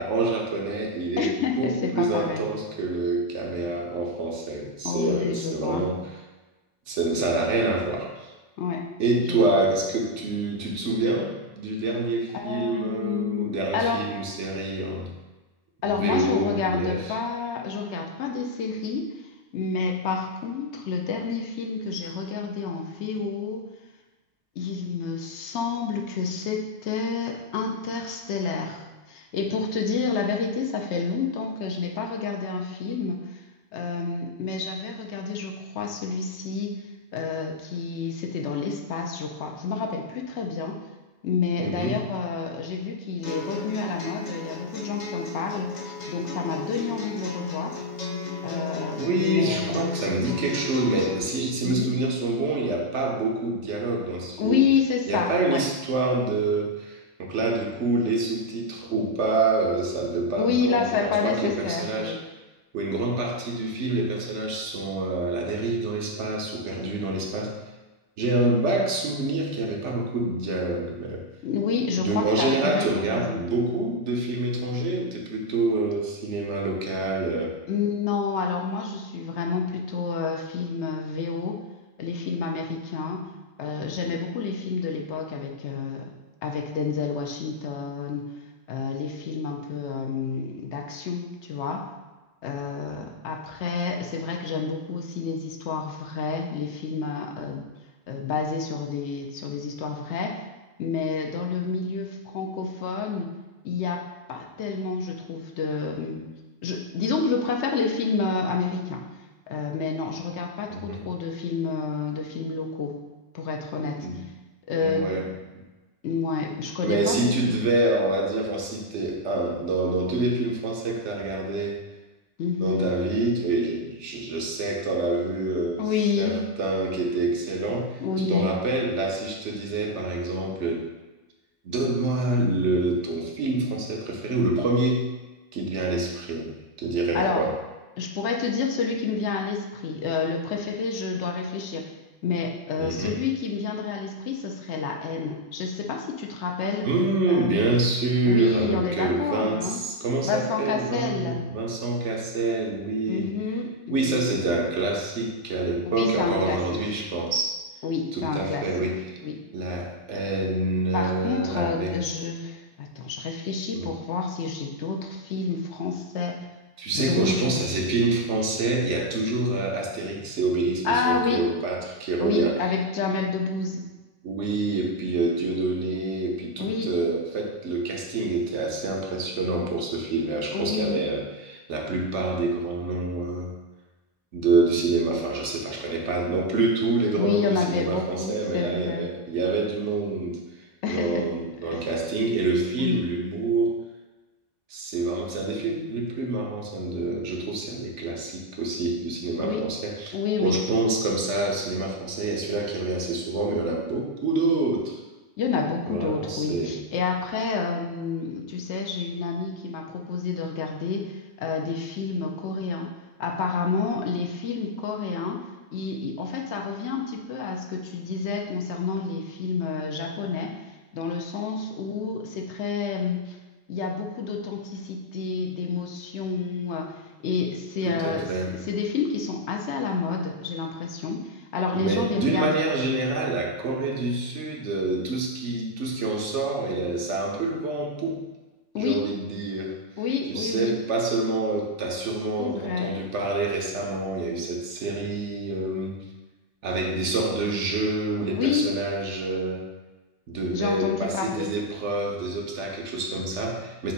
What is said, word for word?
en japonais, il est beaucoup C'est pas plus pareil. intense que le kamea en français. C'est, heu, Oui, je c'est vois. vraiment ça ça n'a rien à voir. Ouais, Et je vois. toi, est-ce que tu tu te souviens du dernier film, heu, ou Hem, dernier film ou alors série en alors moi, je V O ou regarde V F? pas je regarde pas des séries, mais par contre, le dernier film que j'ai regardé en V O, il me semble que c'était Interstellar. Et pour te dire la vérité, ça fait longtemps que je n'ai pas regardé un film, hem, mais j'avais regardé, je crois, celui-ci, heu, qui c'était dans l'espace, je crois. Je me rappelle plus très bien, mais Mmh d'ailleurs, mh. heu, j'ai vu qu'il est revenu à la mode, il y a beaucoup de gens qui en parlent, donc ça m'a donné envie de le revoir. Heu, Oui, je mais crois que ça me dit quelque chose, mais si si mes mmh, souvenirs sont bons, il y a pas beaucoup de dialogue dans ce film. oui, c'est Il y a ça, pas une ouais. histoire de donc là, du coup, les sous-titres ou pas, heu, ça fait pas une Oui, là, grande c'est part. Je pas crois que les nécessaire, personnages oui. ou une grande partie du film, les personnages sont, heu, à la dérive dans l'espace ou perdus dans l'espace. J'ai un vague souvenir qu'il y avait pas beaucoup de dialogue, mais Oui, je de crois en qu'il y a général, tu très peu. regardes beaucoup de films étrangers ou tu es plutôt, heu, cinéma local, heu? Non, alors moi, je suis vraiment plutôt, heu, film V O, les films américains. Heu, j'aimais beaucoup les films de l'époque avec, heu, avec Denzel Washington, heu, les films un peu, hem, d'action, tu vois? Heu, après, c'est vrai que j'aime beaucoup aussi les histoires vraies, les films, heu heu, basés sur des sur des histoires vraies. Mais dans le milieu francophone, il y a pas tellement, je trouve, de, mmh, je disons que je préfère les films, heu, américains. Heu, mais non, je regarde pas trop, Mmh trop de films, heu, de films locaux, pour être honnête. mh. Heu, Mouais. Mouais, je connais Mais pas si tu beaucoup. devais, on va dire, en citer un, dans dans tous les films français que tu as regardés dans ta Mmh. vie, et je je sais que tu en as vu, heu, Oui, certains qui étaient excellents. Tu t'en oui. rappelles? Là, si je te disais, par exemple: «Donne-moi le ton film français préféré» ou le premier qui te vient à l'esprit, tu dirais Alors, quoi? je pourrais te dire celui qui me vient à l'esprit. Heu, le préféré, je dois réfléchir. Mais, heu, Mmh mh. celui qui me viendrait à l'esprit, ce serait La Haine. Je ne sais pas si tu te rappelles, Mmh, bien hem sûr, oui, on est avec, heu, d'accord, hein? Vince comment ça Vincent s'appelle? Cassel. Vin Vincent Cassel, oui. Mmh. Oui, ça, c'était un classique à Oui, l'époque et c'est un encore aujourd'hui, je classique. pense. Oui, c'est Tout un à fait, oui. classique, oui. La haine, Par heu, contre, heu, avec je attends, je réfléchis mmh. pour voir si j'ai d'autres films français Tu sais, quand dont je je pense à ces films français, il y a toujours, heu, Astérix et Obélix, Mission Ah oui, Cléopâtre qui revient. oui, avec Jamel Debbouze. Oui et puis, heu, Dieudonné et puis toute, Oui, heu, en fait, le casting était assez impressionnant pour ce film-là. Je pense qu'il y oui, avait, heu, la plupart des grands noms, heu, de du cinéma. Enfin, je sais pas, je connais pas non plus tous les grands oui, il noms y du en avait cinéma beaucoup, français, mais c'est là, il y vrai. avait il y avait du monde dans dans le casting et le film, Oui, l'humour, c'est vraiment c'est un des films les plus marrants, c'est un de je trouve, c'est un des classiques aussi du cinéma oui, français. oui, Quand je oui. pense comme ça au cinéma français, il y a celui-là qui revient assez souvent, mais il y en a beaucoup d'autres. Il y en a beaucoup Vraiment, d'autres, oui. c'est Et après, hem, tu sais, j'ai une amie qui m'a proposé de regarder, heu, des films coréens. Apparemment, les films coréens, i i en fait, ça revient un petit peu à ce que tu disais concernant les films, heu, japonais, dans le sens où c'est très, hem, il y a beaucoup d'authenticité, d'émotion, heu et c'est, tout à heu, c'est fait. c'est des films qui sont assez à la mode, j'ai l'impression. Alors les gens Mais les d'une regardent manière générale, la Corée du Sud, heu, tout ce qui tout ce qui en sort et heu, ça a un peu le vent en poupe, j'ai oui, envie de dire. oui, Tu oui, sais, oui, pas seulement, heu, tu as sûrement c'est vrai. entendu parler récemment, il y a eu cette série, hem, avec des sortes de jeux où les Oui, personnages, heu, j'ai devaient entendu passer des parler. épreuves, des obstacles, quelque chose comme ça. Mais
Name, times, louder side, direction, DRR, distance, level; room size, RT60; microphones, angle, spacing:
voice 1, 0.0-6.0 6.9-8.3 9.0-15.1 15.8-17.1 41.6-42.0 49.0-54.7 55.1-62.1 62.7-67.6 68.2-71.3 72.0-77.6 110.7-111.1 114.0-114.2 114.8-115.6 116.8-121.8 122.6-125.9 126.2-128.0 128.3-130.9 131.6-135.1 135.5-137.5 142.8-143.2 146.8-153.3 153.9-157.6 158.1-159.0 159.5-162.0 163.7-163.9 166.8-172.7 174.2-183.5 184.3-190.4 190.9-193.8 194.7-205.0 205.9-206.8 227.9-228.6 231.7-238.2 238.8-239.8 240.3-246.0 246.6-249.7 250.3-253.9, right 2 dB, 75° right, 0 dB, 1.0 m, -27 dB
voice 2, 1.2-2.5 4.8-5.8 8.6-8.9 9.2-9.6 12.3-14.0 15.8-19.1 19.5-23.7 24.6-33.3 33.7-36.8 37.1-40.8 41.2-47.8 48.4-49.8 51.6-51.9 54.4-55.6 60.4-62.2 71.4-73.4 77.7-81.6 82.0-83.3 83.6-86.1 86.4-88.4 88.7-91.9 92.4-97.6 98.1-100.4 100.8-103.3 103.6-109.1 109.5-113.0 113.3-114.1 114.7-115.2 116.0-117.3 122.4-122.9 125.8-126.4 128.0-128.6 137.1-137.5 138.0-142.0 142.2-146.9 147.3-147.7 148.2-149.8 150.2-151.4 153.1-154.2 155.8-156.8 157.8-158.9 159.2-159.5 160.9-166.5 166.9-167.8 170.8-171.5 172.2-173.9 176.6-176.9 180.5-181.0 187.1-189.1 190.8-191.3 191.6-191.9 192.8-193.0 199.4-199.7 200.1-200.6 205.4-212.9 213.2-215.4 215.7-220.6 220.9-223.4 223.7-232.5 238.7-239.1 240.0-240.8 242.4-242.9 248.3-248.7 250.5-251.5, left 5 dB, 75° left, 2 dB, 0.9 m, -29 dB
sound 1, 43.2-51.2, left 4 dB, 45° left, 0.6 m, -34 dB
4.4 x 2.5 x 4.0 m, 1.2 s
omnidirectional pair, 1.2 m